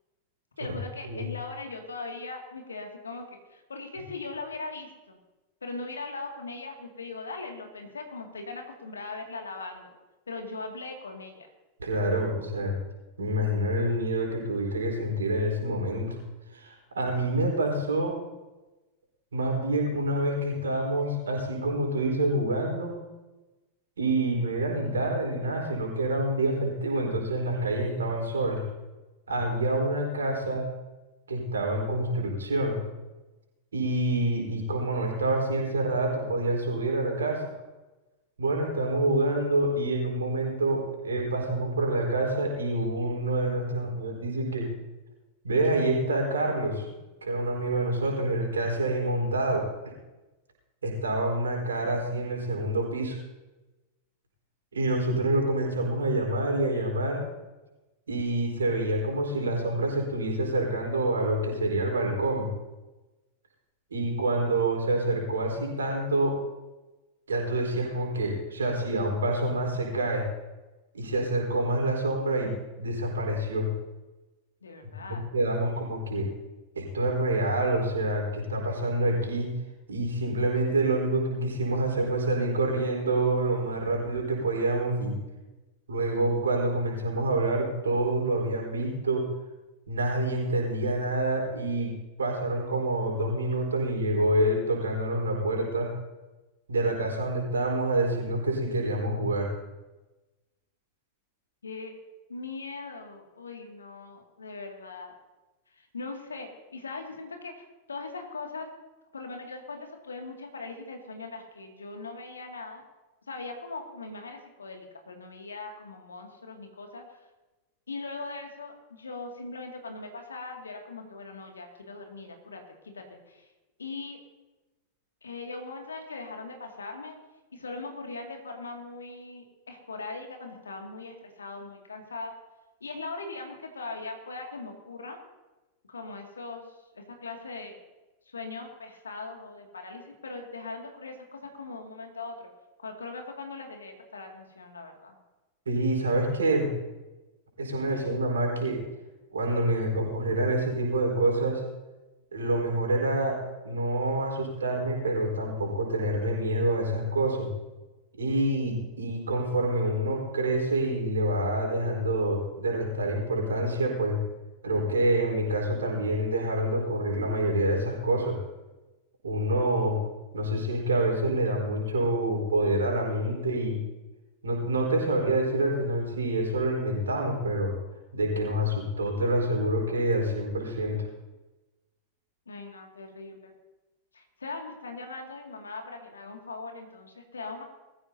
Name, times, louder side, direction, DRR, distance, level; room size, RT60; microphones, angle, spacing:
voice 1, 0.6-5.2 5.6-9.9 10.3-11.5 74.6-75.3 101.6-101.9 102.3-105.2 105.7-108.7 109.1-112.8 113.3-117.2 117.9-123.5 123.8-124.2 125.2-127.2 127.5-132.3 132.8-135.2 135.9-136.6 136.9-137.8 138.3-142.5 142.8-145.2 182.5-183.5 184.1-187.6, left 3 dB, 75° left, 3 dB, 2.3 m, -40 dB
voice 2, 11.8-12.8 13.2-16.2 16.5-18.2 19.3-23.0 24.0-28.6 29.3-30.7 31.3-32.8 33.7-37.5 38.4-44.7 45.4-46.9 47.2-49.7 50.8-53.2 54.7-57.2 58.1-62.5 63.9-66.4 67.3-70.2 71.0-72.5 72.8-73.7 75.1-76.3 76.7-79.5 79.9-85.1 85.9-89.2 89.9-91.9 92.2-95.9 96.7-99.5 145.7-146.7 147.6-148.8 149.3-151.6 152.3-153.4 153.6-157.5 158.1-164.2 164.6-168.4 169.2-170.0 170.3-173.8 174.4-177.7 178.1-181.0, right 1 dB, 70° right, 0 dB, 4.1 m, -27 dB
21.5 x 14.0 x 2.8 m, 1.1 s
figure-of-eight pair, 90°, 0 cm